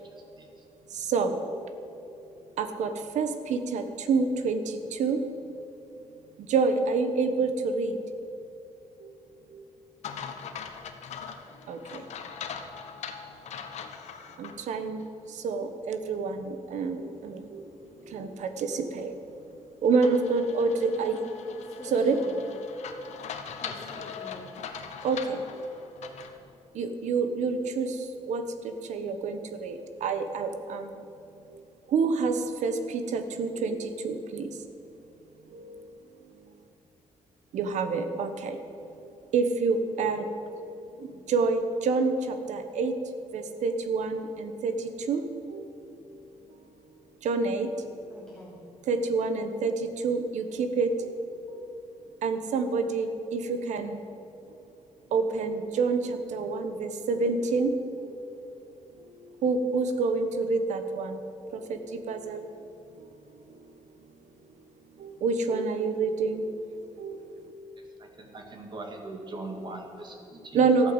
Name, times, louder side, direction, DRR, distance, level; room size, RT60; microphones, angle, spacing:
voice 1, 1.1-1.7 2.6-4.6 4.9-5.2 6.5-8.0 9.0-9.1 9.5-9.6 11.7-12.0 14.4-15.0 15.4-17.6 18.1-19.1 19.8-21.2 21.9-22.2 25.0-25.4 26.7-27.9 28.3-30.9 31.9-34.4 35.5-35.6 37.5-38.6 39.3-40.7 41.3-43.0 43.3-44.7 45.1-45.2 45.5-45.7 47.2-47.7 48.9-51.1 51.5-51.6 52.2-54.0 55.1-56.0 56.3-57.7 59.4-61.2 61.7-62.4 65.0-66.4 67.0-67.3 70.5-70.9, right 4 dB, 85° right, 8 dB, 1.2 m, -27 dB
sound 1, 10.0-14.5 15.0-15.1 20.0-26.4, left 7 dB, 75° left, 1.2 m, -41 dB
voice 2, 20.9-21.3 21.8-22.4 23.6-24.5 48.1-48.6, equal, 5° left, -7 dB, 2.9 m, -44 dB
voice 3, 68.0-70.9, right 2 dB, 40° right, 3 dB, 2.2 m, -40 dB
14.0 x 9.2 x 8.1 m, 2.9 s
cardioid pair, 135°, 12 cm